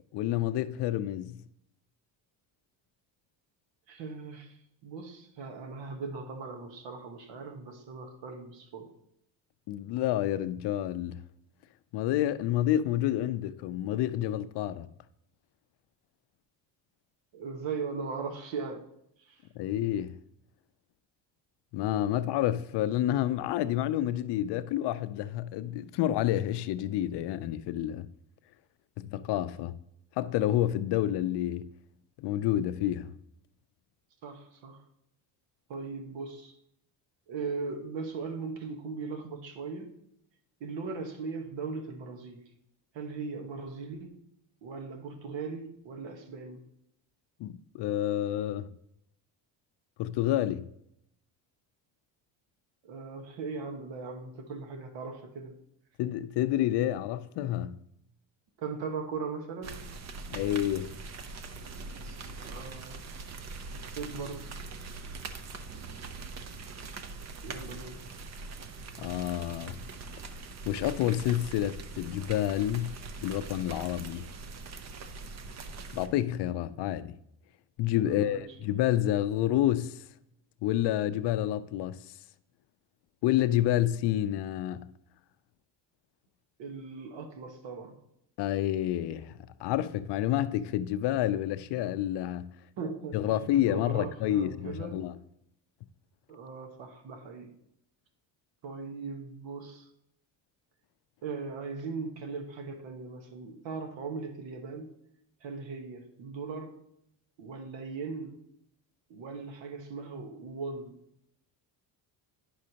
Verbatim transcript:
ولا مضيق هرمز؟ آه، بص ه- أنا ههبدها طبعا، أنا الصراحة مش عارف، بس أنا هختار البسفور. لا يا رجال، مضيق المضيق موجود عندكم، مضيق جبل طارق. إزاي وأنا معرفش يعني؟ ايه، ما ما تعرف لانها عادي معلومة جديدة، كل واحد له تمر عليه اشياء جديدة يعني في ال- في الثقافة، حتى لو هو في الدولة اللي موجودة فيها. صح صح. طيب بص، آه، ده سؤال ممكن يكون بيلخبط شوية. اللغة الرسمية في دولة البرازيل، هل هي برازيلي ولا برتغالي ولا أسباني؟ آه، برتغالي. آه، إيه يا عم ده، يا عم أنت كل حاجة هتعرفها كده. تد... تدري ليه عرفتها؟ أنت متابع كورة مثلا؟ اي. آه، حسيت برضه. يلا دور. آه. وش أطول سلسلة جبال في الوطن العربي؟ بعطيك خيارات عادي. جب... آه، آه، ماشي. جبال زاغروس، ولا جبال الأطلس، ولا جبال سيناء؟ الأطلس طبعا. أي، عارفك معلوماتك في الجبال والأشياء الجغرافية مرة جغرافيا كويس ما شاء وكده. الله. آه صح، ده حقيقي. طيب بص، آه عايزين نتكلم في حاجة تانية. مثلا تعرف عملة اليابان، هل هي دولار ولا ين ولا حاجة اسمها وون؟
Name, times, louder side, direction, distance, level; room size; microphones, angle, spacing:
voice 1, 0.1-1.4 9.7-11.2 11.9-14.8 19.6-20.2 21.7-28.1 29.0-29.7 30.2-31.7 32.2-33.1 47.4-48.7 50.0-50.7 56.0-57.8 60.3-60.9 69.0-69.8 70.7-73.0 73.2-74.3 75.9-77.2 77.8-80.0 80.6-82.0 83.2-84.9 88.4-89.3 89.6-92.5 93.1-95.1, left 12 dB, 65° left, 0.5 m, -29 dB
voice 2, 3.9-8.9 17.3-18.8 19.2-19.4 34.2-34.8 35.7-36.5 37.3-39.9 40.6-42.4 42.9-44.2 44.6-46.6 52.8-55.5 58.6-59.9 62.4-63.0 63.7-64.4 67.4-68.0 78.0-78.5 86.6-88.0 92.8-95.0 96.3-97.5 98.6-99.9 101.2-104.9 105.4-106.7 107.4-108.4 109.1-110.9, right 4 dB, 75° right, 1.3 m, -39 dB
Rain under a tree, 59.6-76.1, right 4 dB, 35° right, 0.6 m, -42 dB
9.6 x 6.2 x 2.8 m
cardioid pair, 110°, 45 cm